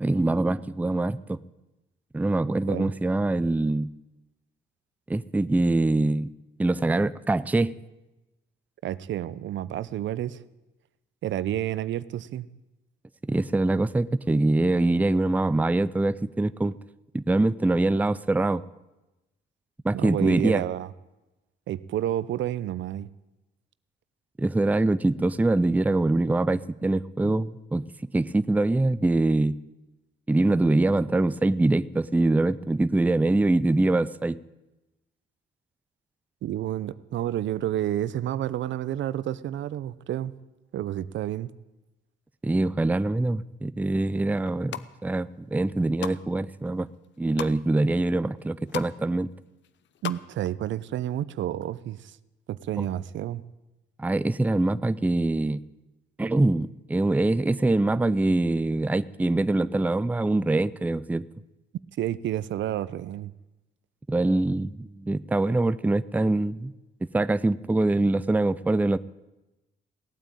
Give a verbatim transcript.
Hay un mapa más que jugamos harto, pero no me acuerdo cómo ¿Cuál? se llamaba el este que, que lo sacaron. Caché. Caché, un mapazo igual ese. Era bien abierto, sí. Sí, esa era la cosa de Caché, que yo diría que uno mapa más abierto que existe en el Counter. Literalmente no había lados cerrados, más No, que pues ahí tubería. era. Hay puro, puro ahí nomás. Ahí. Eso era algo chistoso, igual de que era como el único mapa que existía en el juego, o que sí que existe todavía, que, que tiene una tubería para entrar a un site directo, así, literalmente metí tubería de medio y te tira para el site. Y bueno, no, pero yo creo que ese mapa lo van a meter a la rotación ahora, pues creo. Creo que sí está bien. Sí, ojalá lo menos, porque eh, era, o sea, entretenido de jugar ese mapa, y lo disfrutaría yo creo más que los que están actualmente. O sea, igual extraño mucho Office. Lo extraño Oh. demasiado. Ah, ese era el mapa que... es un- es- Ese es el mapa que hay que, en vez de plantar la bomba, un rehén, creo, ¿cierto? Sí, hay que ir a salvar a los rehenes. Igual está bueno porque no es tan... Se saca así un poco de la zona de confort de la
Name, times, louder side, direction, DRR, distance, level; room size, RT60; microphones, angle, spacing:
voice 1, 0.0-1.4 2.1-3.9 5.1-6.3 6.6-7.8 13.2-16.8 17.1-18.6 19.8-20.6 24.4-27.8 28.1-29.6 30.3-34.4 42.4-44.8 45.0-46.9 47.2-49.3 52.8-52.9 54.0-55.7 56.2-61.3 64.1-66.7 67.1-69.0, right 2 dB, 10° right, 16 dB, 0.5 m, -24 dB
voice 2, 8.8-10.4 11.2-12.5 19.9-20.9 21.7-23.1 27.2-27.4 36.4-40.3 40.7-41.5 50.0-52.2 52.5-53.4 62.0-63.3, right 12 dB, 70° right, 17 dB, 0.7 m, -30 dB
sound 1, 44.4-44.9 45.4-46.2 46.6-47.6 48.1-48.2 48.4-49.0 49.2-50.2 50.5-50.6, left 11 dB, 65° left, 0.8 m, -36 dB
17.5 x 9.1 x 9.0 m, 1.0 s
cardioid pair, 90°, 20 cm